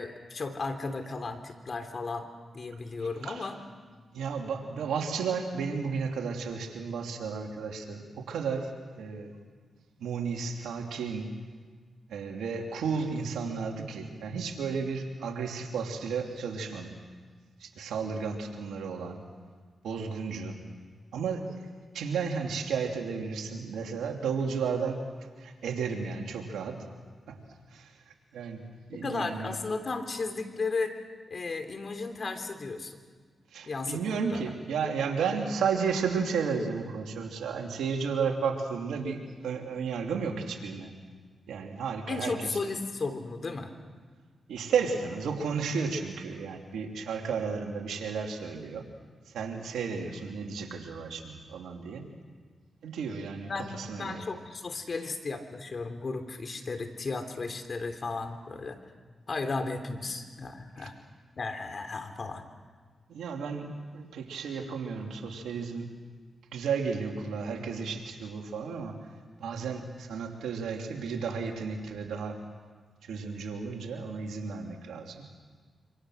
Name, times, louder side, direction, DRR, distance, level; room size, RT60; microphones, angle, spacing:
voice 1, 0.0-2.3 2.5-3.6 28.9-31.0 31.3-33.0 33.7-34.0 34.3-34.5 42.1-43.7 53.5-58.8 59.3-61.0 61.3-62.5, left 3 dB, 55° left, 7 dB, 3.2 m, -34 dB
voice 2, 4.1-9.3 10.0-11.3 12.1-17.0 17.6-19.3 19.8-20.7 21.1-21.6 21.9-25.0 25.4-26.9 27.3-27.4 27.7-27.9 28.3-29.6 33.5-40.9 41.5-42.6 44.5-48.8 49.3-52.1 52.8-54.2 60.8-60.9 63.1-65.9 66.5-69.0 69.4-72.4 73.0-75.3, right 5 dB, 90° right, 2 dB, 2.9 m, -33 dB
26.5 x 26.5 x 6.5 m, 1.5 s
supercardioid pair, 50°, 0 cm